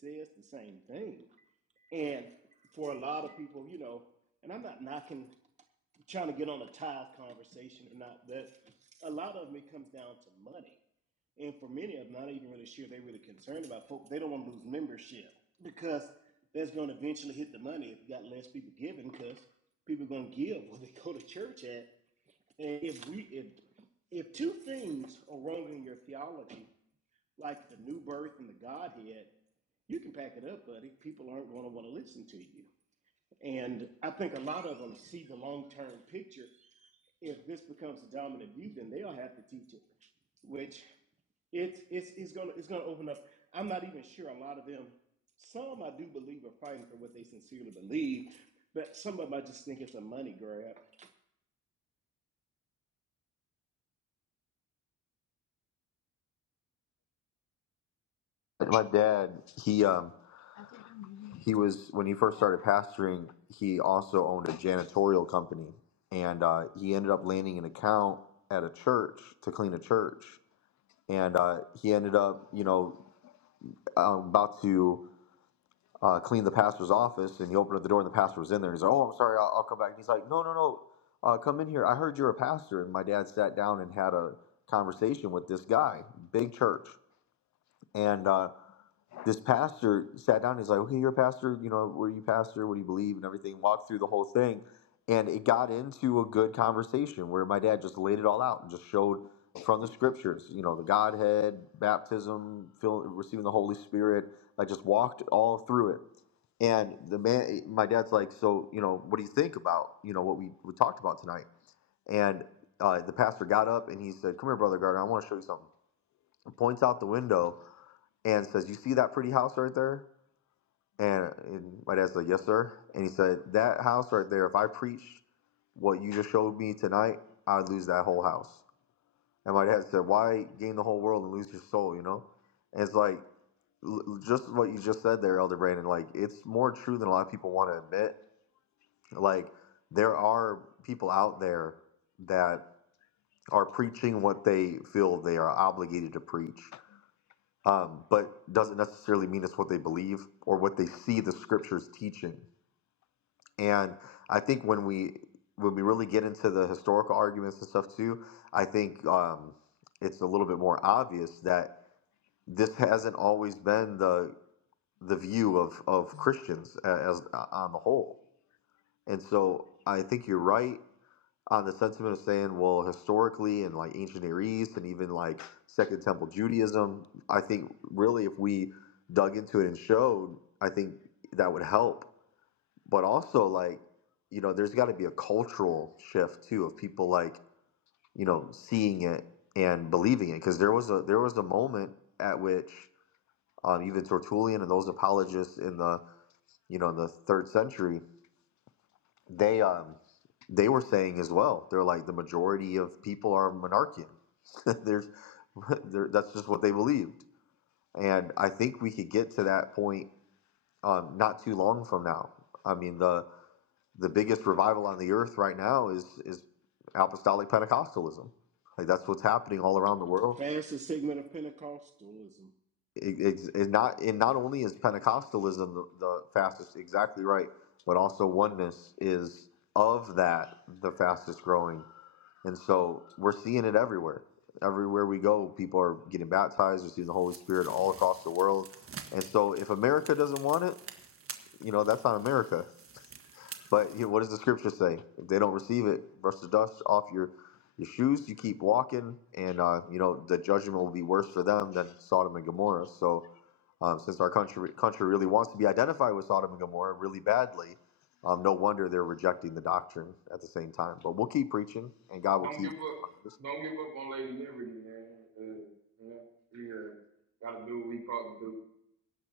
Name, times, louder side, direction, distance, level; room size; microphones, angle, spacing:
voice 1, 0.0-1.5 1.8-2.3 2.6-4.0 4.4-5.3 6.1-10.8 11.4-15.3 15.6-16.1 16.5-19.4 19.9-21.8 22.6-23.9 24.1-26.7 27.4-29.3 29.9-32.7 33.4-36.9 37.2-40.1 40.4-41.0 41.5-44.9 45.4-48.5 48.7-51.1 220.3-222.5, right 4 dB, 25° right, 0.9 m, -42 dB
voice 2, 58.6-65.7 66.1-68.2 68.5-70.4 71.1-73.0 73.6-75.0 76.0-80.8 81.2-84.3 84.7-86.8 87.9-88.5 89.1-94.6 95.1-99.2 99.5-104.2 104.6-106.0 106.6-111.4 112.1-112.4 112.8-115.6 116.6-117.5 118.2-120.0 121.0-125.1 125.8-127.2 127.5-128.5 129.5-132.2 132.7-133.2 133.8-138.1 139.1-139.5 139.9-140.6 140.9-141.7 142.2-142.6 143.5-146.8 147.6-152.3 153.6-155.1 155.6-159.5 160.0-161.7 162.5-164.3 165.0-168.1 169.1-170.8 171.5-177.0 177.3-178.7 179.1-180.4 180.6-180.9 181.3-182.0 182.9-183.8 184.3-187.3 188.2-189.2 189.6-191.9 192.2-192.8 193.6-196.0 196.7-198.0 199.3-199.9 200.5-204.1 204.5-207.1 207.9-210.1 210.8-212.3 212.6-213.2 214.0-216.4 216.9-218.3 218.8-220.4 223.0-227.5 227.9-229.4 229.8-231.9 232.4-234.2 234.6-238.6 239.1-240.8 241.6-242.7 243.4-247.3 247.8-253.2 253.8-257.7 258.2-262.7, left 12 dB, 70° left, 0.7 m, -29 dB
butterfly wings, 237.1-244.1, right 6 dB, 45° right, 1.6 m, -48 dB
voice 3, 262.4-263.0 263.4-265.7 266.0-266.2 266.5-266.9 267.4-268.5, right 5 dB, 65° right, 4.7 m, -39 dB
22.0 x 11.0 x 2.9 m
cardioid pair, 90°, 30 cm